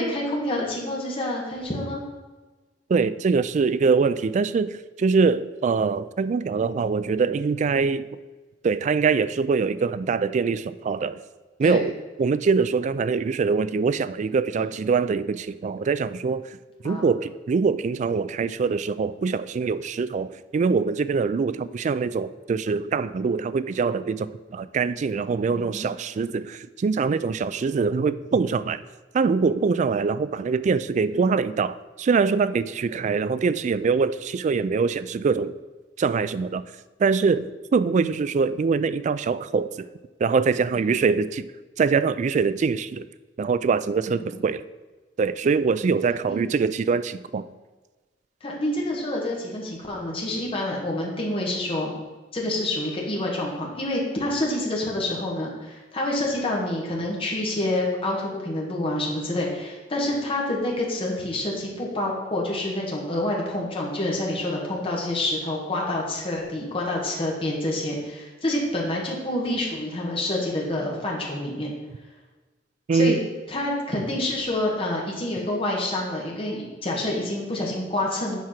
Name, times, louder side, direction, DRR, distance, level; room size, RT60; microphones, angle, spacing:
voice 1, 0.0-2.0 11.6-11.8 14.6-14.7 16.8-17.0 25.5-25.9 40.7-41.0 44.3-44.4 46.3-46.4 48.4-51.9 52.3-71.7 72.9-73.2 73.5-78.4, left 1 dB, 30° left, -2 dB, 1.7 m, -27 dB
voice 2, 2.9-8.0 8.6-11.2 11.6-16.6 16.8-28.8 29.1-35.5 36.0-36.6 37.0-39.9 40.2-41.5 41.8-43.1 43.4-44.6 45.2-47.5 72.9-73.3, right 5 dB, 40° right, 15 dB, 0.3 m, -23 dB
7.5 x 4.8 x 5.8 m, 1.3 s
head